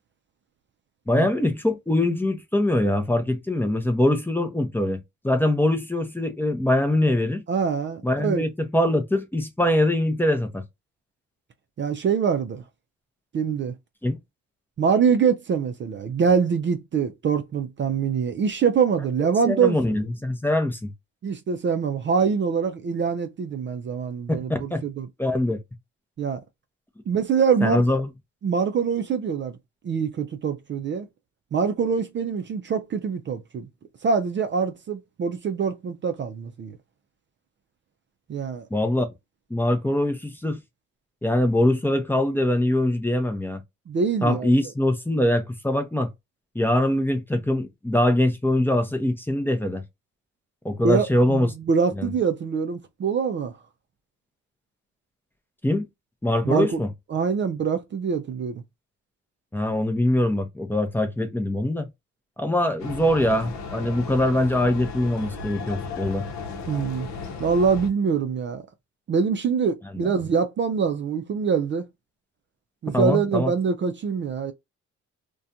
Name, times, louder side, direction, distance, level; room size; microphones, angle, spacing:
voice 1, 1.1-5.0 5.2-7.4 8.0-10.6 14.0-14.2 19.4-20.9 24.3-24.8 25.2-25.6 27.6-28.1 38.7-39.1 39.5-40.6 41.2-43.6 44.2-46.1 46.5-49.8 50.6-51.5 52.0-52.1 55.6-55.8 56.2-56.9 59.5-61.9 62.4-66.2 70.0-70.1 72.9-73.5, left 1 dB, 5° left, 0.6 m, -23 dB
voice 2, 7.5-8.4 11.8-12.6 13.3-13.7 14.8-19.8 21.2-25.1 26.2-26.4 27.1-27.8 28.4-29.5 29.8-31.1 31.5-33.7 34.0-36.8 38.3-38.7 43.9-44.5 50.8-53.5 56.4-56.8 57.1-58.6 66.7-67.1 67.4-68.6 69.1-71.8 72.8-74.5, right 6 dB, 40° right, 0.4 m, -24 dB
sound 1, 62.8-67.9, left 5 dB, 65° left, 0.7 m, -35 dB
2.4 x 2.2 x 2.7 m
cardioid pair, 90°, 30 cm